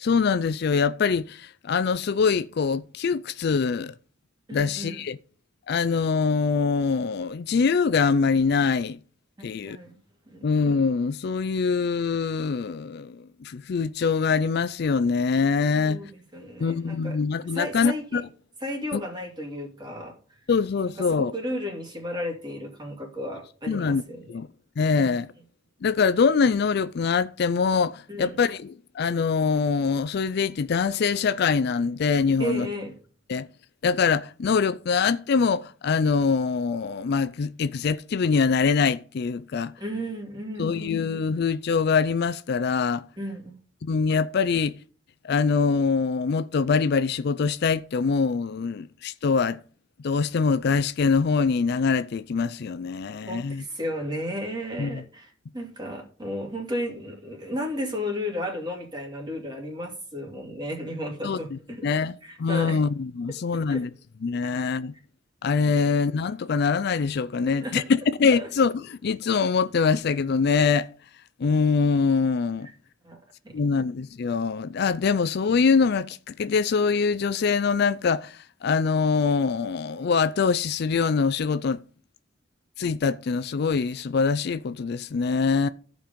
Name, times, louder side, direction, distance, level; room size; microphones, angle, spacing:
voice 1, 0.0-3.9 4.5-5.2 5.7-9.0 9.4-9.8 10.4-16.0 16.6-18.2 18.9-19.0 20.5-21.3 23.7-24.0 24.3-24.5 24.8-25.3 25.8-32.7 33.3-33.5 33.8-39.7 40.6-43.0 43.8-44.7 45.2-49.6 50.0-53.6 54.8-55.0 61.2-63.9 64.2-64.9 65.4-67.8 68.2-70.9 71.4-72.7 73.5-81.8 82.8-85.7, left 5 dB, 55° left, 0.4 m, -24 dB
voice 2, 4.5-5.0 9.4-10.0 10.3-10.4 15.7-17.2 17.5-18.2 18.6-20.1 21.1-24.4 28.1-28.4 32.4-33.0 39.8-40.9 43.2-43.5 53.2-61.9 62.2-62.8 63.7-63.8 64.4-64.7 67.6-67.9 68.4-68.5 72.6-72.7 73.0-73.2 73.4-73.5, equal, 20° right, 2.5 m, -34 dB
14.0 x 5.2 x 5.1 m
head